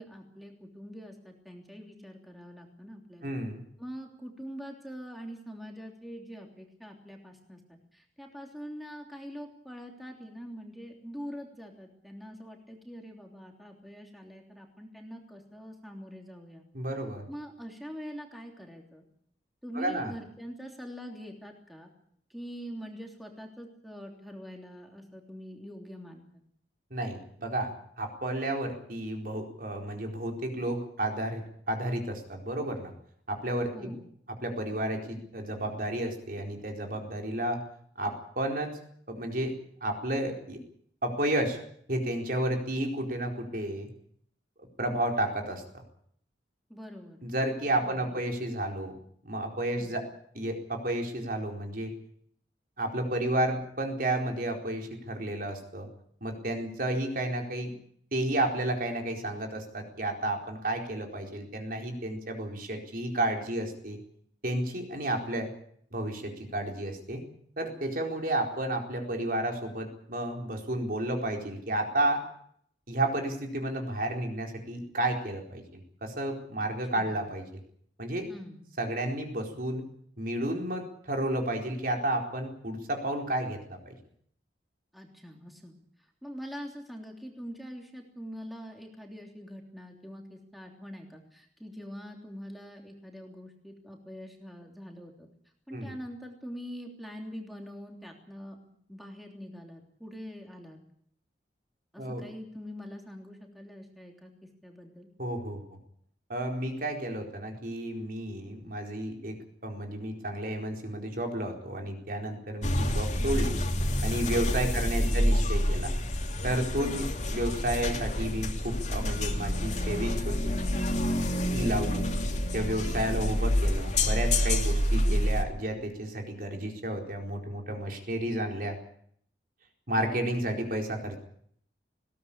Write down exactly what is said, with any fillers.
आपले कुटुंबीय असतात त्यांचाही विचार करावा लागतो ना आपल्याला. हं. मग कुटुंबाचं आणि समाजाची जी अपेक्षा आपल्यापासून असतात, त्यापासून अ, काही लोक पळतात आहे ना, म्हणजे दूरच जातात. त्यांना असं वाटतं, की "अरे बाबा, आता अपयश आलंय, तर आपण त्यांना कसं सामोरे जाऊया?" बरोबर. मग अशा वेळेला काय करायचं? बघा तुम्ही ना घरच्यांचा सल्ला घेतात का? की म्हणजे स्वतःचंच अ, ठरवायला असं तुम्ही योग्य मानतात? नाही. बघा, आपल्यावरती बहु अ, म्हणजे बहुतेक लोक आधारित आधारित असतात, बरोबर ना? आपल्यावरती हो. आपल्या परिवाराची अ, जबाबदारी असते आणि त्या जबाबदारीला आपणच अ, म्हणजे आपलं य अपयश हे त्यांच्यावरतीही कुठे ना कुठे प्रभाव टाकत असतं. बरोबर. जर की आपण हं. अपयशी झालो, मग अपयश झा य अपयशी झालो म्हणजे आपलं परिवार पण त्यामध्ये अपयशी ठरलेलं असतं. मग त्यांचंही काही ना काही तेही आपल्याला काही ना काही सांगत असतात, की आता आपण काय केलं पाहिजे. त्यांनाही त्यांच्या भविष्याचीही काळजी असते. त्यांची आणि आपल्या भविष्याची काळजी असते. तर त्याच्यामुळे आपण आपल्या परिवारासोबत मग बसून बोललं पाहिजे, की आता ह्या परिस्थितीमधनं बाहेर निघण्यासाठी काय केलं पाहिजे? कसं मार्ग अच्छा. काढला पाहिजे? म्हणजे हं. सगळ्यांनी बसून मिळून मग ठरवलं पाहिजे, की आता आपण पुढचा पाऊल काय घेतला पाहिजे. अच्छा, असं. मग मला असं सांगा, की तुमच्या आयुष्यात तुम्हाला एखादी अशी घटना किंवा किस्सा आठवण आहे का, की जेव्हा तुम्हाला एखाद्या गोष्टीत अपयश अ, झालं होतं, पण हं. त्यानंतर तुम्ही प्लॅन बी बनवून त्यातनं बाहेर निघालात, पुढे आलात? असं हो. काही तुम्ही मला सांगू शकाल अशा एका किस्स्याबद्दल? हो, हो, हो. अ, मी काय केलं होतं ना, की मी माझी एक अ, म्हणजे मी चांगल्या एम-एन-सीमध्ये जॉबला होतो आणि त्यानंतर मी ती जॉब सोडली आणि व्यवसाय करण्याचा निश्चय केला. तर तोच व्यवसायासाठी मी खूप अ, म्हणजे माझी सेव्हिंग्ज होती, ती लावली. त्या व्यवसायाला उभं केलं. बऱ्याच काही गोष्टी केल्या, ज्या त्याच्यासाठी गरजेच्या होत्या. मोठ्या-मोठ्या मशिनरीज आणल्या. मार्केटिंगसाठी पैसा खर्च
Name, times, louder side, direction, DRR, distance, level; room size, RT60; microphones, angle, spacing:
voice 1, 0.0-3.3 3.8-16.6 17.3-19.0 19.6-21.9 22.3-26.2 33.7-34.1 46.7-47.2 47.8-48.2 49.7-49.9 76.9-77.2 78.3-78.6 84.9-95.3 95.7-100.8 101.9-104.3 104.6-105.1 114.5-115.2 116.8-117.1 123.0-123.3, equal, ahead, 1 dB, 3.2 m, -44 dB
voice 2, 3.2-3.6 16.7-17.3 19.7-20.1 26.9-32.9 33.3-33.9 34.4-37.6 38.0-38.7 39.1-39.5 39.8-40.6 41.0-41.6 41.9-43.9 44.8-45.8 47.2-49.0 49.2-50.0 50.3-51.9 52.8-55.9 56.2-57.8 58.1-64.0 64.4-65.5 65.9-67.2 67.6-72.2 72.9-77.6 78.0-78.3 78.8-79.8 80.2-83.9 95.7-95.9 102.0-102.2 105.2-105.6 106.3-109.4 109.6-113.6 114.0-115.9 116.4-117.0 117.3-120.6 121.5-122.1 122.5-128.8 129.9-131.2, right 1 dB, 50° right, 2 dB, 4.4 m, -32 dB
sound 1, 112.6-125.4, left 1 dB, 40° left, 2.9 m, -28 dB
20.5 x 18.0 x 8.7 m, 0.65 s
head